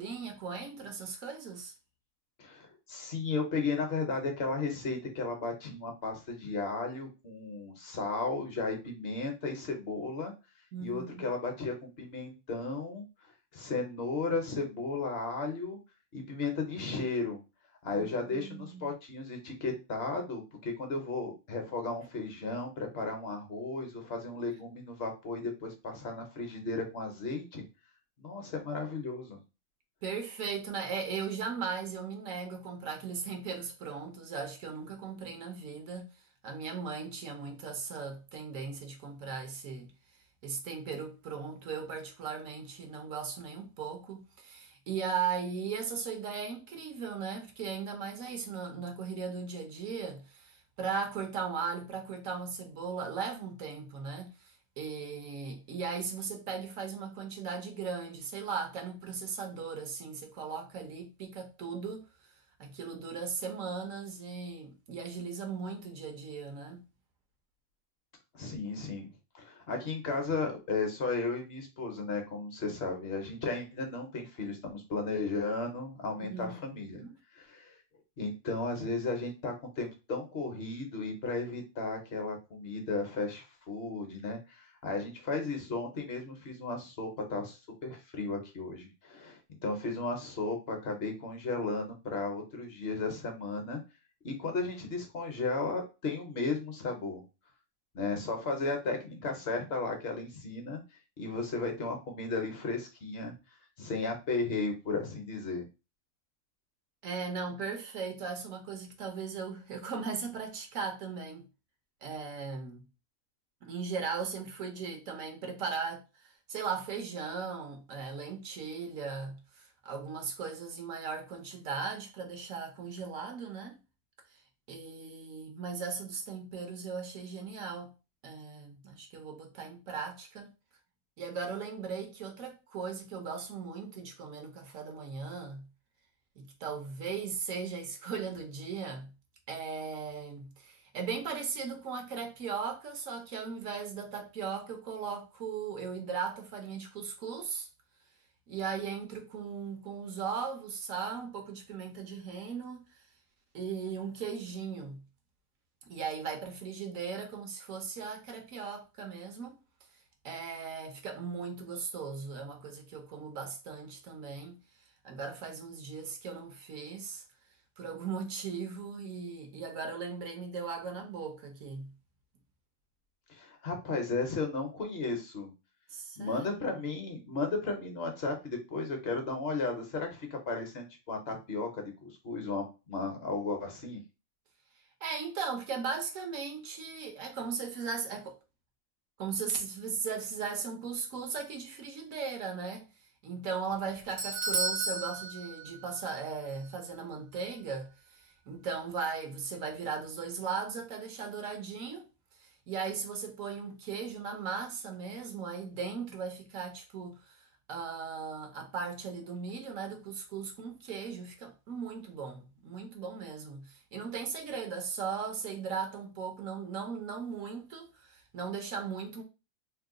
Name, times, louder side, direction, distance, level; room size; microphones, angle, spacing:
voice 1, 0.0-1.7 10.7-11.3 17.8-18.9 30.0-36.1 36.4-39.9 40.4-62.1 62.6-66.8 76.2-77.1 107.0-111.5 112.0-112.8 113.6-123.8 124.7-127.9 128.2-130.5 131.2-135.7 136.4-139.1 139.5-147.7 148.5-152.8 153.5-155.0 155.8-159.6 160.2-164.6 165.0-167.2 167.8-171.9 175.9-176.8 185.0-188.4 189.2-192.9 193.2-202.1 202.4-219.2, right 5 dB, 70° right, 1.1 m, -38 dB
voice 2, 2.4-10.3 10.8-13.0 13.5-15.8 16.1-17.4 17.8-27.6 28.2-29.4 68.3-69.1 69.3-77.0 77.3-77.7 78.2-93.8 94.2-97.2 97.9-100.8 101.2-103.3 103.8-105.6 173.3-175.5 176.2-184.0, left 3 dB, 55° left, 0.8 m, -34 dB
Doorbell, 193.7-196.2 196.5-196.6 197.3-197.4, right 3 dB, 55° right, 0.7 m, -34 dB
2.9 x 2.1 x 3.6 m
omnidirectional pair, 1.5 m